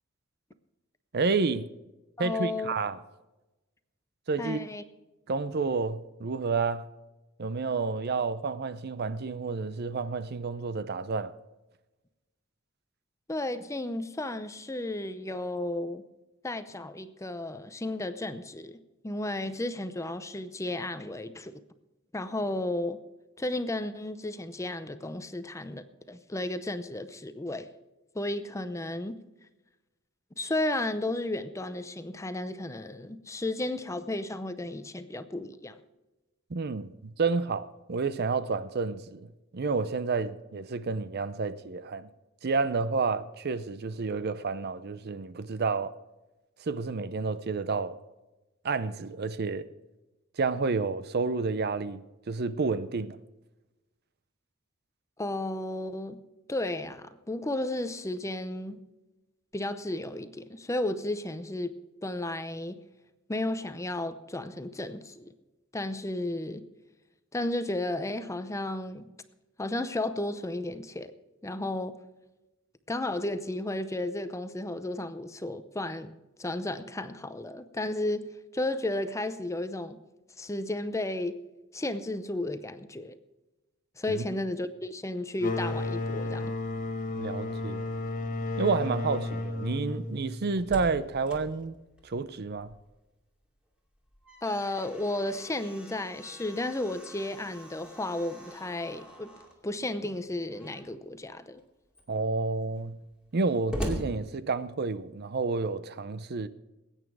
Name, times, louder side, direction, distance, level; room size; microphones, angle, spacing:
voice 1, 1.1-1.7 2.2-3.0 4.3-4.6 5.3-6.8 7.4-11.3 36.5-39.3 39.5-42.1 42.4-45.9 46.6-48.0 48.6-49.6 50.4-53.2 84.1-84.4 87.1-87.9 88.6-91.7 92.0-92.7 102.1-103.0 103.3-106.5, right 4 dB, 50° right, 0.6 m, -30 dB
voice 2, 2.2-2.7 4.4-4.8 13.3-16.0 16.4-21.6 22.1-23.0 23.4-27.7 28.1-29.2 30.4-35.8 55.2-56.2 56.5-58.8 59.5-61.7 62.0-62.8 63.3-65.3 65.7-66.6 67.3-69.1 69.6-71.1 71.4-72.0 72.9-80.0 80.4-81.4 81.7-83.2 84.0-86.6 94.4-99.3 99.6-101.6, left 1 dB, 15° left, 0.6 m, -33 dB
sound 1, 85.4-90.8, left 2 dB, 40° left, 1.4 m, -33 dB
Slam, 90.4-93.1 93.4-93.5 94.0-99.6 100.5-101.0 101.6-101.7 101.9-105.0, equal, 5° right, 2.4 m, -42 dB
20.0 x 9.1 x 4.7 m
head